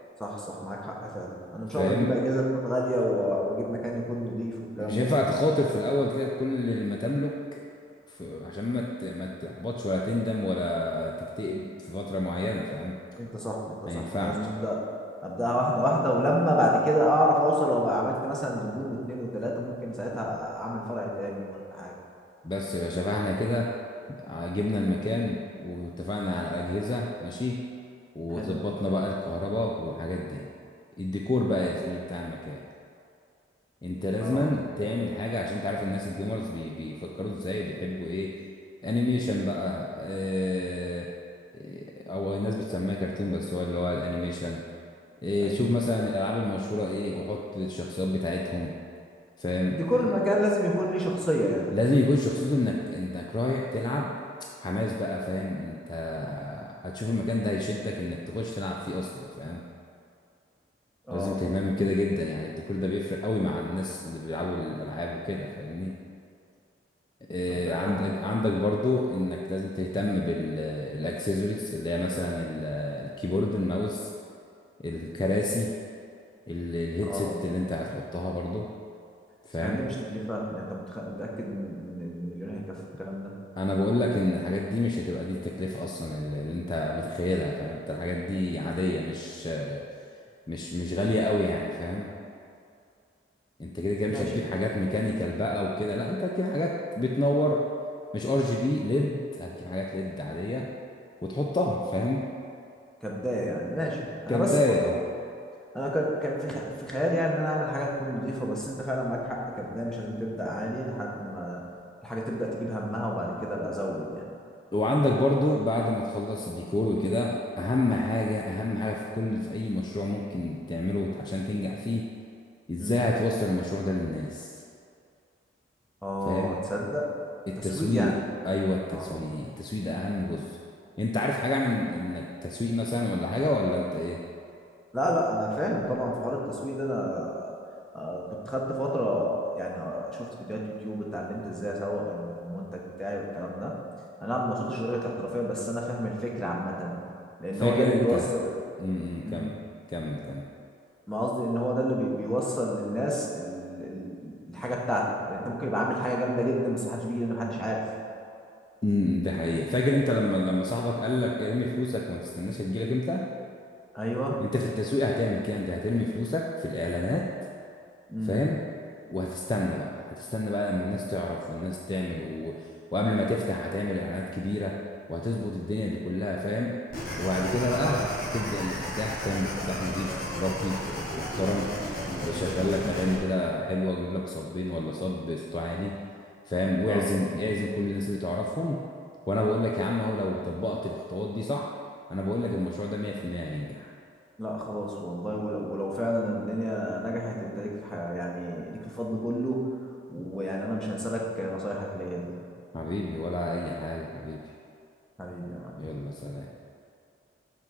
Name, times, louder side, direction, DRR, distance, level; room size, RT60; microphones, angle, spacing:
voice 1, 0.2-5.2 13.2-14.8 15.2-21.9 28.3-28.6 34.2-34.6 45.4-45.7 49.7-51.7 61.1-61.4 67.6-68.1 77.1-77.4 79.6-83.3 94.1-94.5 103.0-104.9 105.7-111.6 112.0-114.2 122.8-123.0 126.0-127.0 127.6-128.1 128.9-129.2 134.9-137.5 137.9-143.7 144.2-147.0 147.4-148.5 149.2-149.5 151.1-157.8 163.9-164.4 168.1-168.4 177.8-178.0 186.9-187.1 194.4-199.6 200.1-202.4 205.2-205.7, equal, 5° left, -4 dB, 0.8 m, -29 dB
voice 2, 1.8-2.1 4.8-7.6 8.1-12.9 13.9-14.4 22.4-23.7 24.2-27.6 28.2-30.5 31.0-32.6 33.8-38.3 38.8-41.1 41.5-44.6 45.2-48.7 49.4-49.8 51.7-54.1 54.6-59.6 61.1-65.9 67.3-74.1 74.8-75.7 76.5-78.7 79.4-79.8 83.6-89.8 90.5-92.1 93.6-97.6 98.1-100.7 101.2-102.2 104.3-105.0 114.7-122.1 122.7-124.5 126.2-126.6 127.5-128.1 128.4-130.6 131.0-134.2 147.5-148.2 148.8-149.5 149.9-150.4 158.8-163.2 164.4-167.3 168.2-168.6 169.1-174.8 175.1-176.7 177.2-178.0 178.3-180.8 181.2-181.7 182.1-185.9 186.5-188.8 189.3-191.7 192.1-193.9 202.7-204.4 205.8-206.5, left 1 dB, 25° left, -1 dB, 0.3 m, -29 dB
sound 1, 176.9-183.2, left 1 dB, 50° left, 1.1 m, -34 dB
5.9 x 4.5 x 6.0 m, 2.4 s
head